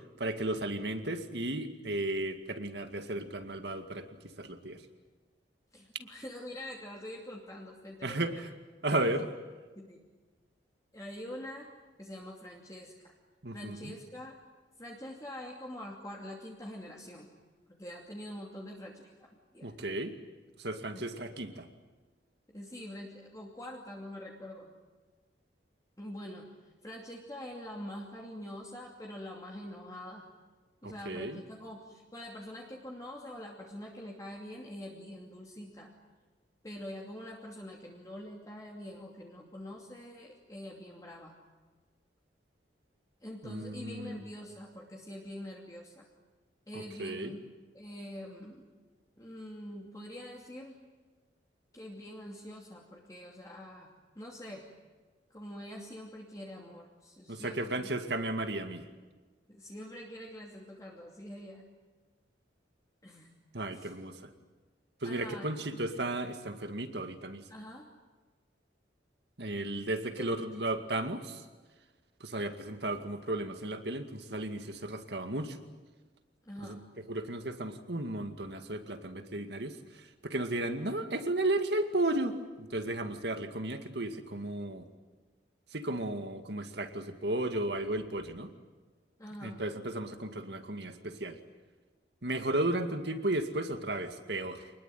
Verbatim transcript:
para que los alimentes y eh, terminar de hacer el plan malvado para conquistar la Tierra. Bueno, mira, me te vas a seguir contando. A ver. Hay una que se llama Francesca. Francesca, Francesca es como la quinta generación, porque ha tenido un montón de Francesca. Ok, o sea, es Francesca quinta. Sí, o cuarta, no me recuerdo. Bueno, Francesca es la más cariñosa, pero la más enojada. O sea, okay. Francesca con, con la persona que conoce o la persona que le cae bien, ella es bien dulcita. Pero ya con una persona que no le cae bien o que no conoce, ella es bien brava. Entonces, mm. y bien nerviosa, porque sí es bien nerviosa. Es okay. bien, eh, mm, podría decir que es bien ansiosa, porque, o sea, no sé, como ella siempre quiere amor. O sea que Francesca me amaría a mí. Siempre quiere que la estén tocando, así es ella. Ay, qué hermosa. Pues mira, ah. que Ponchito está, está enfermito ahorita mismo. Ajá. El, desde que lo, lo adoptamos, pues había presentado como problemas en la piel, entonces al inicio se rascaba mucho. Entonces, te juro que nos gastamos un montonazo de plata en veterinarios porque nos dieran, no, es una alergia al pollo. Entonces dejamos de darle comida que tuviese como, sí, como, como extractos de pollo o algo del pollo, ¿no? Ajá. Entonces empezamos a comprar una comida especial. Mejoró durante un tiempo y después otra vez peor.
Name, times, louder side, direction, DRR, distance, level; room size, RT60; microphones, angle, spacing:
voice 1, 0.2-4.8 8.0-8.5 8.8-9.3 13.4-13.9 19.6-20.1 20.6-21.7 30.8-31.4 43.4-44.2 46.7-47.4 57.3-58.9 63.5-64.3 65.0-67.5 69.4-71.4 72.2-75.6 76.6-76.8 77.1-84.9 85.7-88.5 89.4-91.4 92.2-94.7, right 1 dB, 65° right, 7 dB, 2.2 m, -34 dB
voice 2, 5.7-8.4 8.9-9.1 9.7-10.1 10.9-11.7 12.0-13.1 13.5-14.4 14.8-17.3 17.7-19.7 20.9-21.1 22.5-24.7 26.0-30.3 30.8-35.9 36.6-41.4 43.2-46.1 46.7-47.4 47.7-48.6 49.2-50.8 51.7-54.7 55.3-57.9 59.5-61.6 63.0-63.4 63.7-63.9 65.0-65.8 67.5-67.9 70.2-70.6 76.4-76.9 89.2-89.6, left 1 dB, 20° left, -2 dB, 2.7 m, -45 dB
27.0 x 20.5 x 9.5 m, 1.3 s
head